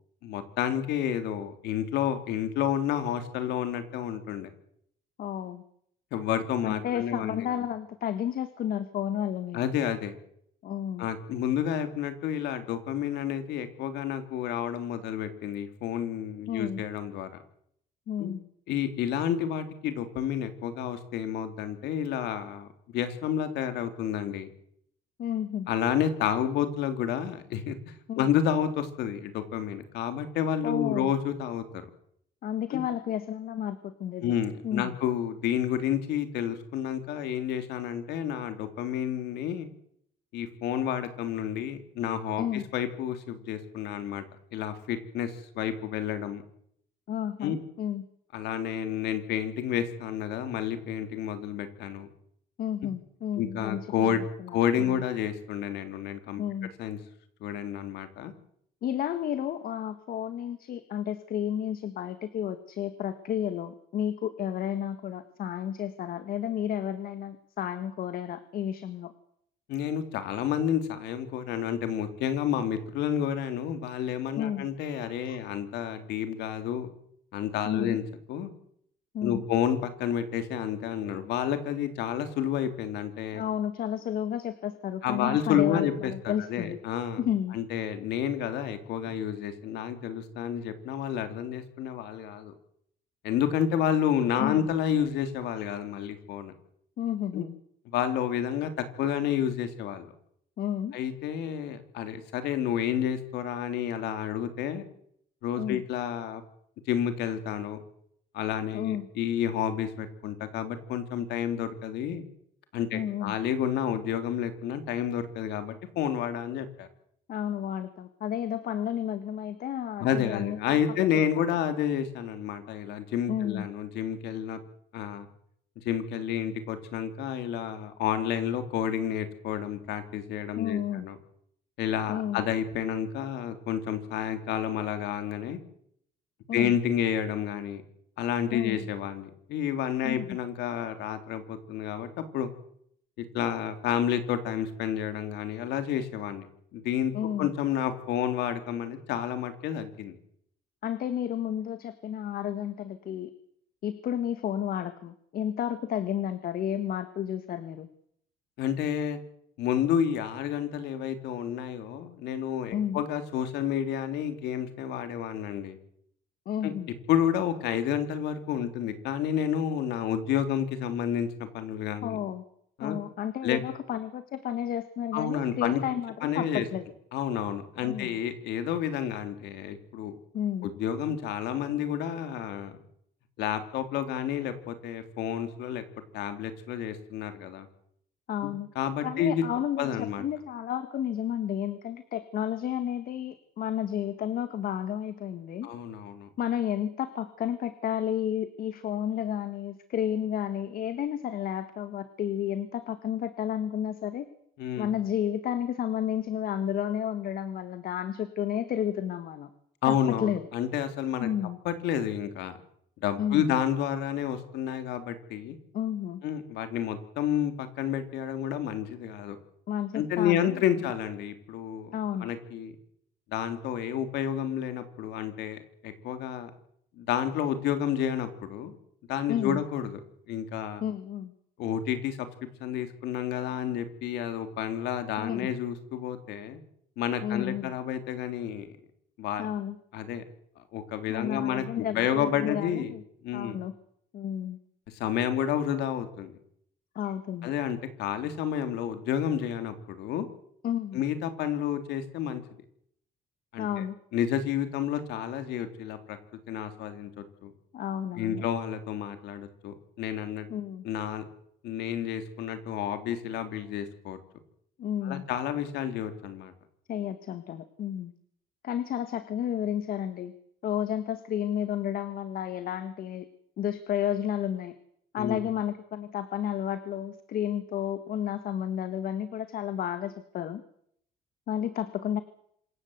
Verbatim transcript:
మొత్తానికి ఏదో ఇంట్లో ఇంట్లో ఉన్న హాస్టల్‌లో ఉన్నట్టే ఉంటుండే. ఓహ్! ఎవ్వరితో అంటే మాట్లాడనివ్వని గాదు. సంబంధాలనంతా తగ్గించేసుకున్నారు ఫోను వల్ల మీరు. అదే. అదే. హ్మ్. ఆ! ముందుగా చెప్పినట్టు ఇలా డోపమైన్ అనేది ఎక్కువగా నాకు రావడం మొదలుపెట్టింది. ఫోను యూజ్ హ్మ్. చేయడం ద్వారా. హ్మ్. హ్మ్. ఈ ఇలాంటి వాటికి డోపమైన్ ఎక్కువగా వస్తే ఏమవుద్దంటే ఇలా వ్యసనంలా తయారవుతుందండి. హుహు. అలానే తాగుబోతులకు గూడా హ్మ్. మందు తాగుతొస్తది డోపమైన్. కాబట్టే వాళ్ళు ఓహ్! రోజు తాగుతారు. అందుకే హ్మ్. వాళ్ళకి వ్యసనంలా మారిపోతుందిది. హ్మ్. హ్మ్. నాకు దీని గురించి తెలుసుకున్నంక ఏం జేశానంటే, నా డోపమైన్‌ని ఈ ఫోను వాడకం నుండి నా హ్మ్. హాబీస్ వైపు షిఫ్ట్ జేసుకున్నా అనమాట. ఇలా ఫిట్‌నెస్ వైపు వెళ్ళడం. ఆహా! హ్మ్. హ్మ్. అలానే నేను పెయింటింగ్ వేస్తా అన్నా గదా! మళ్ళీ పెయింటింగ్ మొదలుబెట్టాను. హుహు. హ్మ్. హ్మ్. ఇంకా మంచి పని కోడ్ జేస్తున్నారు. కోడింగ్ హ్మ్. గూడా జేస్తుండే నేను. నేను హ్మ్. Computer science స్టూడెంట్‌ననమాట. ఇలా మీరు ఆహ్, ఫోను నుంచి అంటే స్క్రీన్ నుంచి బయటకి వచ్చే ప్రక్రియలో మీకు ఎవరైనా కూడా సాయం చేసారా? లేదా మీరెవరినైనా సాయం కోరారా ఈ విషయంలో? నేను చాలా మందిని సాయం కోరాను. అంటే ముఖ్యంగా మా మిత్రులను కోరాను. హ్మ్. వాళ్ళేమన్నారంటే, "అరే! అంత డీప్ గాదు. అంత హ్మ్. ఆలోచించకు. హ్మ్. నువ్వు ఫోను పక్కన పెట్టేసేయి అంతే" అన్నారు. వాళ్ళకది చాలా సులువయిపోయింది. అంటే అవును. చాలా సులువుగా చెప్పేస్తారు. ఆ! కానీ వాళ్ళు సులువుగా పడేవాళ్ళకి వాళ్ళకి చెప్పేస్తారు. అదే. తెలుస్తది. ఆ! హ్మ్. అంటే నేను గదా ఎక్కువగా యూజ్ చేసింది. నాకు తెలుస్తది అని చెప్పినా వాళ్ళు అర్థం చేసుకునే వాళ్ళు గాదు. ఎందుకంటే వాళ్ళు నా హ్మ్. అంతలా యూజ్ చేసేవాళ్ళు గాదు మళ్ళీ ఫోను. హుహుహు. హ్మ్. వాళ్ళు ఓ విధంగా తక్కువగానే యూజ్ చేసేవాళ్ళు. హ్మ్. అయితే, అరే! సరే నువ్వేం జేస్తావురా అని అలా అడిగితే, రోజు హ్మ్. ఇట్లా జిమ్‌కెళ్తాను. అలానే హ్మ్. ఈ హాబీస్ పెట్టుకుంటా. కాబట్టి కొంచెం టైం దొరకది. అంటే హ్మ్. హ్మ్. ఖాళీగున్నా, ఉద్యోగం లేకున్నా టైం దొరకదు కాబట్టి ఫోను వాడా అని జెప్పారు. అవును. వాడతాం. అదే ఏదో పనిలో నిమగ్నమైతే ఆహ్, అదే. అదే. ఇవన్నీ అయితే నేను గూడా అవ్వకపోతాయి. అదే జేశాననమాట. ఇలా హ్మ్. జిమ్‌కెళ్ళాను. జిమ్‌కెళ్ళిన ఆ! జిమ్‌కెళ్ళి ఇంటికొచ్చినంక ఇలా ఆన్‌లైన్‌లో కోడింగ్ నేర్చుకోవడం, ప్రాక్టీస్ జేయడం హ్మ్. హ్మ్. జేశాను. ఇలా హ్మ్. అదయిపోయినంక కొంచెం సాయంకాలం అలా కాంగానే హ్మ్. పెయింటింగ్ ఎయడం గానీ, అలాంటివి హ్మ్. జేసేవాడిని. ఇవన్నీ హుహు. అయిపోయినంక రాత్రైపోతుంది గాబట్టి, అప్పుడు ఇట్లా ఫ్యామిలీతో టైమ్ స్పెండ్ జేయడం గానీ, అలా చేసేవాడిని. దీంతో హ్మ్. కొంచెం నా ఫోను వాడకం అనేది చాలా మటుకే తగ్గింది. అంటే మీరు ముందు చెప్పిన ఆరు గంటలకి, ఇప్పుడు మీ ఫోను వాడకం ఎంత వరకు తగ్గిందంటారు? ఏం మార్పులు జూసారు మీరు? అంటే ముందు ఈ ఆరు గంటలు ఏవైతే ఉన్నాయో, నేను హ్మ్. ఎక్కువగా సోషల్ మీడియాని, గేమ్స్‌నే వాడేవాడినండి. హ్మ్. హుహు. ఇప్పుడు గూడా ఒక ఐదు గంటల వరకు ఉంటుంది. కానీ నేను నా ఉద్యోగంకి సంబంధించిన పనులు గాని ఓహ్! ఆ! ఓహ్! అంటే ఏదో లేక ఒక పనికొచ్చే పనే జేస్తున్నారు గానీ, అవునండి. స్క్రీన్ టైమ్ పనికొచ్చే మాత్రం పనే తగ్గట్లేదు. జేస్తున్నా. అవునవును. అంటే హ్మ్. ఏ ఏదో విధంగా అంటే ఇప్పుడు హ్మ్. ఉద్యోగం చాలా మంది గూడా ల్యాప్‌టాప్‌లో గానీ, లేకపోతే ఫోన్స్‌లో, లేకపోతే టాబ్లెట్స్‌లో జేస్తున్నారు గదా! హ్మ్. అవును. కాబట్టి కానీ ఇది అవును మీరు తప్పదనమాట. చెప్పింది చాలా వరకు నిజమండి. ఎందుకంటే టెక్నాలజీ అనేది మన జీవితంలో ఒక భాగం అయిపోయింది. అవునవును. మనం ఎంత పక్కన పెట్టాలి, ఈ ఫోన్‌లు గానీ, స్క్రీన్ గానీ, ఏదైనా సరే ల్యాప్‌టాప్ ఆర్ టీవీ ఎంత పక్కన పెట్టాలనుకున్నా సరే, హ్మ్. మన జీవితానికి సంబంధించినవి అందులోనే ఉండడం వల్ల దాని చుట్టూనే తిరుగుతున్నాం మనం. అవునవును. తప్పట్లేదు. అంటే అసలు మనకు హ్మ్. తప్పట్లేదు ఇంకా. డబ్బులు హ్మ్. దాని ద్వారానే వస్తున్నాయి గాబట్టి హుహు. హ్మ్. వాటిని మొత్తం పక్కన బెట్టేయడం గూడా మంచిది గాదు. మంచిది అంటే కాదు. నియంత్రించాలండి. ఇప్పుడు అవును. మనకి దాంతో ఏ ఉపయోగం లేనప్పుడు అంటే ఎక్కువగా దాంట్లో ఉద్యోగం జేయనప్పుడు దాన్ని హ్మ్. జూడకూడదు. ఇంకా హ్మ్. హ్మ్. ఓటీటీ సబ్స్క్రిప్షన్ తీసుకున్నాం గదా! అని జెప్పి అదో పనిలా హ్మ్. దాన్నే జూస్తూ బోతే మన హ్మ్. కళ్ళే హ్మ్. ఖరాబయితాయి గానీ వా అవును. అదే ఒక మన విధంగా మనకి ఆరోగ్యం దెబ్బతింటుంది ఉపయోగపడేది గానీ హ్మ్. అవును. హ్మ్. సమయం గూడా వృధా అవుతుంది. అవుతుంది. అదే అంటే ఖాళీ సమయంలో ఉద్యోగం జేయనప్పుడు హ్మ్. మిగతా పనులు చేస్తే మంచిది. అంటే అవును. నిజ జీవితంలో చాలా జేయొచ్చు. ఇలా ప్రకృతిని ఆస్వాదించొచ్చు. అవునవును. ఇంట్లో వాళ్ళతో మాట్లాడొచ్చు. నేనన్నట్టు హ్మ్. నా నేను జేసుకున్నట్టు హాబీస్ ఇలా బిల్డ్ జేసుకోవచ్చు. హ్మ్. అలా చాలా విషయాలు జేయొచ్చనమాట. చెయ్యొచ్చంటారు. హ్మ్. కానీ చాలా చక్కగా వివరించారండి. రోజంతా స్క్రీన్ మీద ఉండడం వల్ల ఎలాంటి దుష్ప్రయోజనాలున్నాయి. హ్మ్. అలాగే మనకి కొన్ని తప్పని అలవాట్లు స్క్రీన్‌తో ఉన్న సంబంధాలు ఇవన్నీ కూడా చాలా బాగా చెప్పారు. మళ్ళీ తప్పకుండా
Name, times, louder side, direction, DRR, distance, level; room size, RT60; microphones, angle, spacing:
voice 1, 0.2-4.5 6.1-7.5 9.5-10.2 11.0-17.3 18.2-18.4 18.7-22.7 22.9-24.5 25.7-31.9 32.7-32.8 34.2-39.7 40.3-44.2 44.5-46.4 47.4-47.6 48.3-52.1 53.4-54.2 54.5-56.4 56.8-57.0 57.4-58.3 69.7-76.9 77.3-78.0 78.3-78.5 79.2-83.4 85.0-87.2 87.5-92.5 93.2-96.5 97.3-97.4 97.9-100.1 100.9-104.8 105.4-106.4 106.9-107.8 108.3-112.2 112.7-116.9 120.0-124.6 124.9-125.3 125.7-131.2 131.8-135.6 136.5-137.8 138.2-142.5 143.2-146.5 146.7-147.1 147.4-150.2 158.6-159.2 159.6-165.8 166.6-166.7 167.1-172.2 172.8-173.0 173.4-173.6 175.1-175.8 176.2-176.6 177.1-180.2 180.6-182.8 183.4-185.8 186.1-187.7 188.4-189.4 189.8-190.2 195.6-196.3 204.6-204.9 209.8-211.3 211.6-212.6 213.0-215.6 216.2-219.4 219.9-221.9 222.2-222.7 223.3-226.5 227.0-228.8 229.1-230.0 230.3-230.8 231.6-232.3 232.6-236.6 237.0-238.7 239.2-239.5 239.9-240.2 240.6-242.9 243.2-243.6 244.9-246.3 247.4-250.3 250.9-252.4 253.5-253.8 254.1-256.2 256.5-257.5 258.2-260.5 260.8-261.2 261.6-264.2 265.0-266.5 275.2-275.4, left 9 dB, 80° left, 9 dB, 3.4 m, -30 dB
voice 2, 5.2-5.6 6.6-9.7 10.6-11.1 16.5-16.8 18.1-18.4 25.2-25.7 28.1-28.3 30.6-31.1 32.4-34.3 34.6-35.0 42.4-42.7 47.1-48.1 52.6-55.0 56.4-56.7 58.8-69.1 74.4-74.7 75.3-75.4 77.7-78.0 79.1-79.4 83.3-86.8 87.2-87.6 94.4-94.7 97.0-97.6 100.6-101.0 105.6-105.8 108.7-109.1 112.9-113.4 117.3-120.8 121.1-121.3 123.3-123.7 130.6-131.1 132.1-132.4 136.5-136.8 138.5-138.9 140.0-140.3 147.1-147.5 150.8-153.3 153.8-157.9 162.7-163.0 166.5-166.9 172.0-172.4 172.8-176.9 177.8-178.2 180.3-180.7 188.3-188.7 189.0-195.7 196.4-204.3 204.8-209.5 209.9-210.4 211.2-211.6 213.2-213.5 215.7-216.2 219.7-220.6 221.9-222.3 229.3-229.6 230.8-231.3 235.2-235.5 237.2-237.7 239.4-239.8 241.1-243.0 243.3-243.7 244.1-244.6 247.0-247.5 250.6-251.0 253.6-253.9 257.7-258.4 260.5-260.9 264.8-265.2 266.9-268.1 268.6-270.3 270.6-273.3 273.6-274.7 275.1-280.6 281.5-282.2, left 10 dB, 60° left, 11 dB, 1.7 m, -32 dB
26.5 x 15.0 x 8.2 m, 0.68 s
cardioid pair, 110°, 17 cm